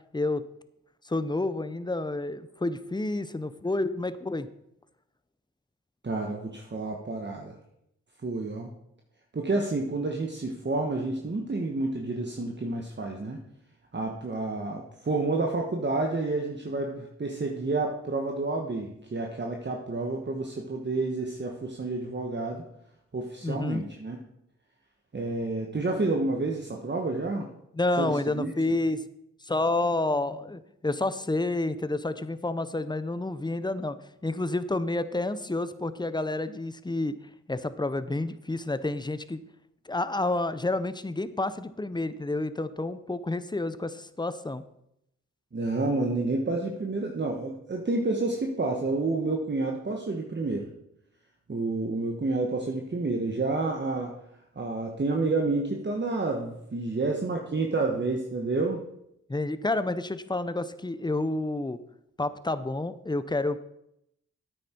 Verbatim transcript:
Eu sou novo ainda, foi difícil, não foi? Como é que foi? Cara, vou te falar uma parada. Foi, ó. Porque assim, quando a gente se forma, a gente não tem muita direção do que mais faz, né? A, a- formou da faculdade, aí a gente vai perseguir a prova do O A B, que é aquela que é a prova para você poder exercer a função de advogado Uhum. oficialmente, né? É, tu já fez alguma vez essa prova já? Sabe Não, ainda não experiência? fiz. Só eu só sei, entendeu? Só tive informações, mas não, não vi ainda não. Inclusive, estou meio até ansioso porque a galera diz que essa prova é bem difícil, né? Tem gente que a- a- geralmente ninguém passa de primeiro, entendeu? Então, estou um pouco receoso com essa situação. Não, mano, ninguém passa de primeira. Não, tem pessoas que passam. O meu cunhado passou de primeira. O, o meu cunhado passou de primeira. Já a, a, tem amiga minha que tá na vigésima quinta vez, entendeu? Entendi. Cara, mas deixa eu te falar um negócio aqui. Eu, o papo tá bom. Eu quero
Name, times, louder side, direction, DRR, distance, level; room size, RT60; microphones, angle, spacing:
voice 1, 1.0-4.5 23.4-23.8 27.7-29.1 29.4-34.0 34.2-37.1 37.5-39.4 39.8-44.6 59.3-61.8 62.2-63.6, left 2 dB, 15° left, 13 dB, 0.8 m, -29 dB
voice 2, 6.0-7.6 8.2-8.7 9.3-13.4 13.9-22.6 23.1-24.2 25.1-27.5 28.0-28.5 45.5-50.7 51.5-54.1 54.5-58.8, right 3 dB, 35° right, 1 dB, 1.4 m, -29 dB
9.2 x 8.9 x 4.5 m, 0.79 s
cardioid pair, 45°, 29 cm